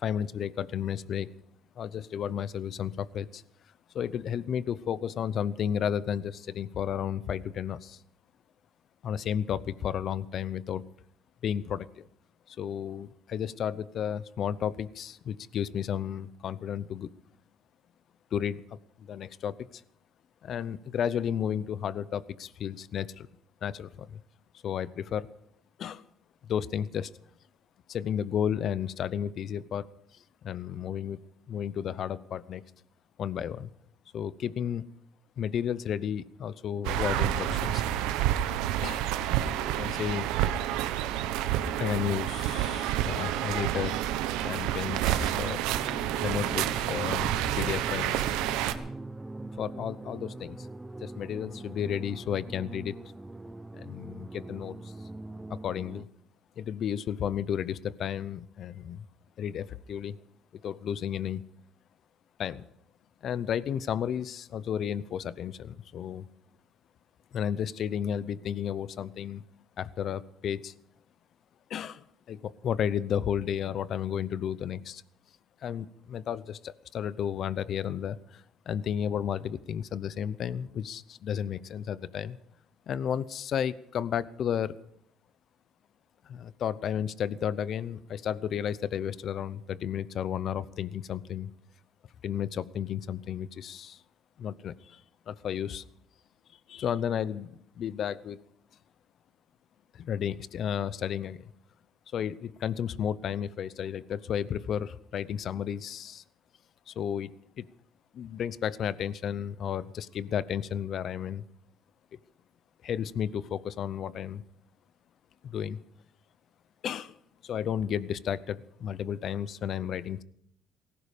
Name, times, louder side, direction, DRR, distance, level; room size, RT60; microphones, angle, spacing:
voice 1, 0.0-1.3 1.8-3.4 3.9-8.0 9.0-10.8 11.4-12.1 12.5-17.1 18.3-18.6 19.0-19.7 20.4-23.3 23.6-24.2 24.6-25.3 25.8-26.0 26.5-27.1 27.9-29.9 30.4-31.2 31.5-32.6 33.2-33.7 34.1-34.9 35.4-37.8 38.8-39.1 39.7-40.3 41.8-44.0 44.4-45.6 46.2-47.3 47.6-48.4 49.6-50.7 51.0-53.0 53.7-54.9 55.5-56.1 56.6-59.0 59.4-60.2 60.6-61.4 62.4-62.6 63.2-66.2 67.3-69.4 69.8-70.7 71.7-75.0 75.6-82.4 82.9-84.8 86.2-91.5 92.2-94.0 94.4-95.0 95.3-95.8 96.7-97.5 97.8-98.4 99.9-101.5 102.1-106.2 106.9-107.3 107.6-107.7 108.1-111.4 112.8-114.4 115.4-115.8 116.8-117.2 117.4-120.2, left 9 dB, 55° left, 18 dB, 0.7 m, -32 dB
sound 1, 36.8-48.7, right 12 dB, 85° right, 1.0 m, -29 dB
sound 2, 45.7-56.0, right 2 dB, 10° right, 0.6 m, -42 dB
18.0 x 15.5 x 5.0 m, 0.72 s
cardioid pair, 105°, 0 cm